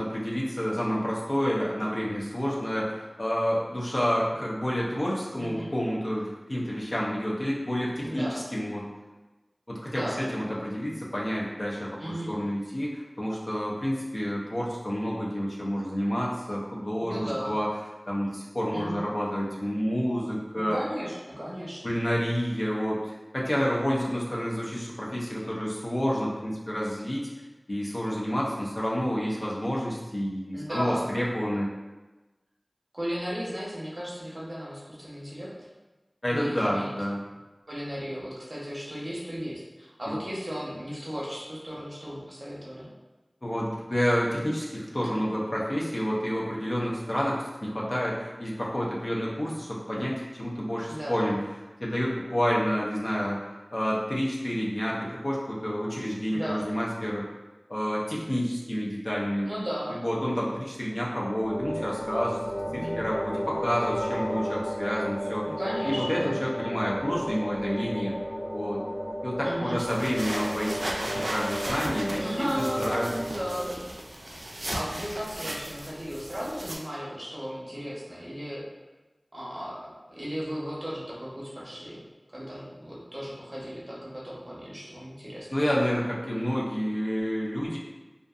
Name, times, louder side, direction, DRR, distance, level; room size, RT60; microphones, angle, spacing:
voice 1, 0.0-8.8 9.7-17.7 18.1-20.8 21.8-27.3 27.7-31.7 36.2-37.2 40.1-40.2 43.4-51.4 51.8-53.4 53.7-57.2 57.7-59.5 59.9-62.4 62.7-65.4 65.8-68.2 68.5-68.8 69.2-72.2 72.8-73.1 85.5-87.8, equal, 55° left, -5 dB, 0.5 m, -29 dB
voice 2, 5.4-5.7 8.0-8.4 9.9-10.2 12.0-12.4 17.0-17.6 18.7-19.0 20.5-21.9 30.5-31.2 32.9-35.7 36.3-36.9 37.7-42.9 50.9-51.2 56.3-56.7 59.5-60.0 62.7-63.1 65.4-66.4 69.4-69.9 72.1-73.9 74.7-78.7 79.3-82.0 82.3-85.5, equal, 45° right, -6 dB, 0.7 m, -35 dB
sound 1, 61.4-73.6, equal, 85° left, 1.0 m, -33 dB
sound 2, 69.8-76.8, right 1 dB, 70° right, 0.3 m, -36 dB
2.5 x 2.5 x 2.3 m, 1.1 s
wide cardioid pair, 45°, 0 cm